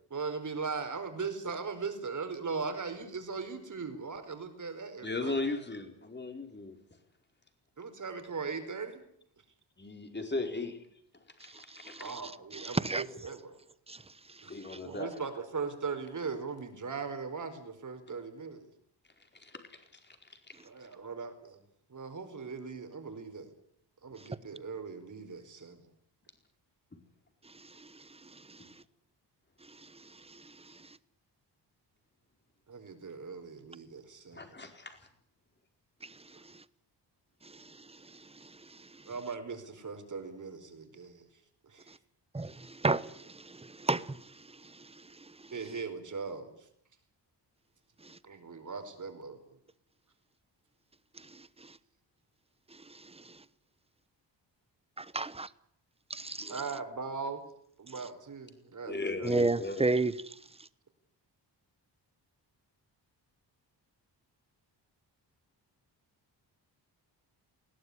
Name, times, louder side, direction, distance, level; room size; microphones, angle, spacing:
voice 1, 0.1-5.6 7.8-9.0 12.0-13.5 14.4-14.5 14.8-18.6 20.6-21.6 21.9-23.5 24.0-25.8 32.7-34.4 39.1-41.3 41.6-41.9 45.5-46.5 48.2-49.4 56.5-57.4 57.8-59.4, right 5 dB, 45° right, 4.7 m, -39 dB
voice 2, 5.0-6.8 9.8-10.8 11.4-12.1 14.5-15.1 19.4-19.6 20.1-20.4 34.3-35.0 58.9-59.8, left 3 dB, 25° left, 4.6 m, -37 dB
voice 3, 11.4-13.0 13.9-15.0 24.2-24.3 27.4-28.8 29.6-31.0 36.0-36.6 37.4-39.1 41.9-42.0 42.3-45.5 48.0-48.2 51.1-51.8 52.7-53.4 55.0-55.5 56.1-56.6 59.2-60.7, right 3 dB, 15° right, 1.0 m, -36 dB
21.0 x 17.5 x 9.8 m
wide cardioid pair, 120°, 43 cm